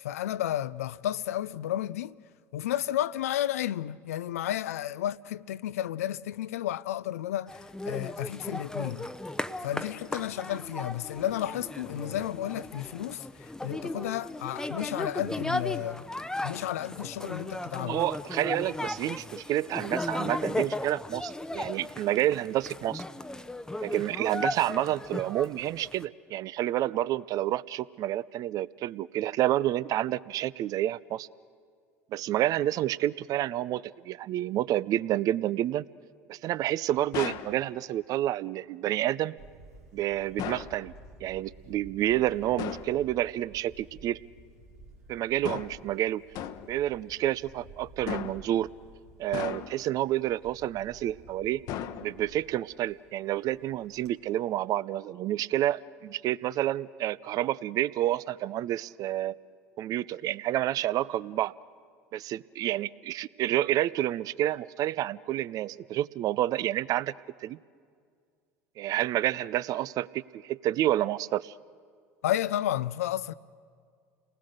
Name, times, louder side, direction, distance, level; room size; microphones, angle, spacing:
voice 1, 0.0-2.1 2.5-9.1 9.6-16.1 16.4-18.0 72.2-73.3, left 12 dB, 80° left, 0.5 m, -32 dB
sound 1, 7.5-26.0, left 1 dB, 10° left, 0.8 m, -36 dB
voice 2, 17.8-23.0 23.8-31.3 32.1-35.8 36.3-39.3 39.9-40.9 41.2-44.2 45.1-46.2 46.7-48.7 49.2-51.6 52.0-59.4 59.8-61.5 62.1-67.1 67.4-67.6 68.8-71.5, right 13 dB, 50° right, 0.5 m, -29 dB
sound 2, 37.1-37.6 40.4-40.8 42.6-43.0 45.4-45.9 46.4-46.8 48.1-48.5 49.3-49.9 51.7-52.3, left 10 dB, 60° left, 1.0 m, -36 dB
Camera, 39.4-54.1, right 2 dB, 80° right, 2.3 m, -53 dB
29.5 x 19.5 x 6.5 m
hypercardioid pair, 80°, 8 cm